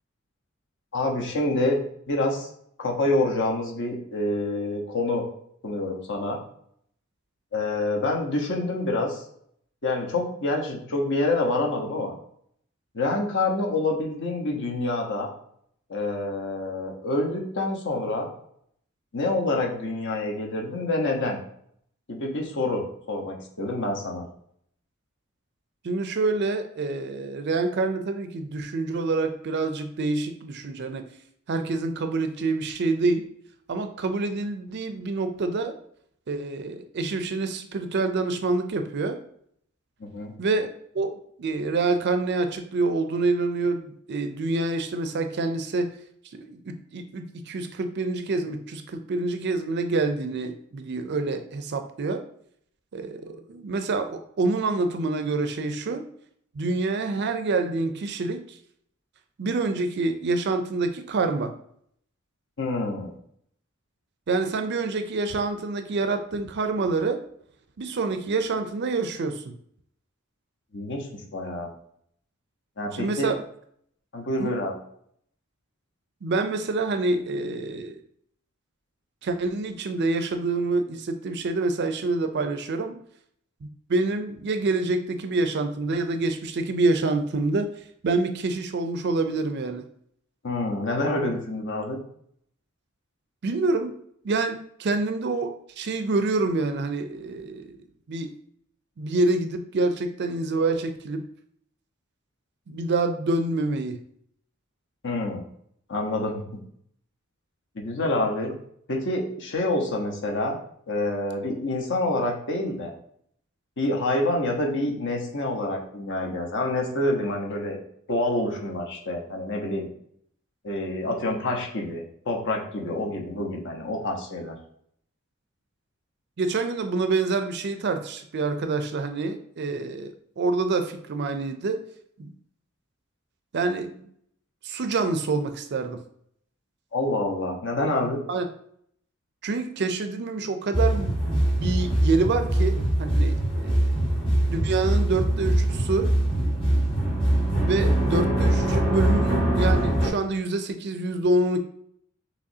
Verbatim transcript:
Abi şimdi biraz kafa yoracağımız bir e, konu sunuyorum sana. E, Ben düşündüm biraz. Yani çok gerçi çok bir yere de varamadım ama reenkarne olabildiğin bir dünyada e, öldükten sonra ne olarak dünyaya gelirdin ve neden gibi bir soru sormak istedim ben sana. Şimdi şöyle e, reenkarne tabii ki düşünce olarak birazcık değişik bir düşünce. Hani herkesin kabul edeceği bir şey değil. Ama kabul edildiği bir noktada e, eşim şimdi spiritüel danışmanlık yapıyor. Hı hı. Ve o e, reenkarneyi açıklıyor, olduğuna inanıyor. E, dünyaya işte mesela kendisi işte üç- üç- iki yüz kırk birinci kez mi, üç yüz kırk birinci kez mi ne geldiğini biliyor. Öyle hesaplıyor. Ee, Mesela onun anlatımına göre şey şu. Dünyaya her geldiğin kişilik bir önceki yaşantındaki karma. Hmm. Yani sen bir önceki yaşantındaki yarattığın karmaları bir sonraki yaşantında yaşıyorsun. İlginçmiş bayağı. Yani Şimdi peki, mesela ha, buyur buyur abi. ben mesela hani e, kendi içimde yaşadığımı hissettiğim şeyde mesela şimdi de paylaşıyorum. Benim ya gelecekteki bir yaşantımda ya da geçmişteki bir yaşantımda ben bir keşiş olmuş olabilirim yani. Hmm. Neden öyle düşündün abi? Bilmiyorum. Yani kendimde o şeyi görüyorum yani hani e, bir bir yere gidip gerçekten inzivaya çekilip bir daha dönmemeyi. Hmm. Anladım. E, Güzel abi. Peki şey olsa mesela e, bir insan olarak değil de bir hayvan ya da bir nesne olarak dünyaya gelse. Ama nesne dedim hani böyle doğal oluşumlar işte hani ne bileyim e, atıyorum taş gibi, toprak gibi, o gibi, bu gibi hani o tarz şeyler. Geçen gün de buna benzer bir şeyi tartıştık bir arkadaşla hani e, orada da fikrim aynıydı. Yani su canlısı olmak isterdim. Allah Allah. Neden abi? Hani çünkü keşfedilmemiş o kadar bir yeri var ki hani e, dünyanın dörtte üçü su. Ve dörtte üçüncü bölümün yani şu anda yüzde sekiz, yüzde onunu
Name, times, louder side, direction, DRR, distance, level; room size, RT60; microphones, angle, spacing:
voice 1, 0.9-1.8 2.1-2.5 2.8-5.2 5.6-6.4 7.5-9.2 9.8-12.1 12.9-15.3 15.9-18.3 19.1-21.4 22.1-24.3 40.0-40.3 62.6-63.1 70.7-71.7 72.8-73.3 74.1-74.8 90.4-92.0 105.0-105.4 105.9-106.4 107.7-108.5 108.9-110.6 110.9-112.9 113.8-117.8 118.1-119.9 120.6-124.5 136.9-138.2, left 2 dB, 60° left, 1 dB, 1.0 m, -27 dB
voice 2, 25.8-31.1 31.5-33.2 33.7-35.8 36.3-39.2 40.4-40.7 40.9-45.9 46.3-52.2 52.9-56.1 56.5-58.6 59.4-61.5 64.3-67.2 67.8-69.5 72.9-73.4 74.4-74.6 76.2-78.0 79.2-83.0 83.6-87.7 88.0-89.8 93.4-93.9 94.2-97.8 98.1-98.3 99.0-101.3 102.7-104.0 126.4-131.8 132.2-132.3 133.5-134.1 134.6-136.0 138.3-138.5 139.4-144.0 144.4-146.1 147.6-151.6, right 3 dB, 55° right, 8 dB, 0.5 m, -27 dB
sound 1, 140.7-150.1, right 1 dB, 25° left, 1.6 m, -23 dB
6.5 x 3.0 x 2.7 m, 0.66 s
head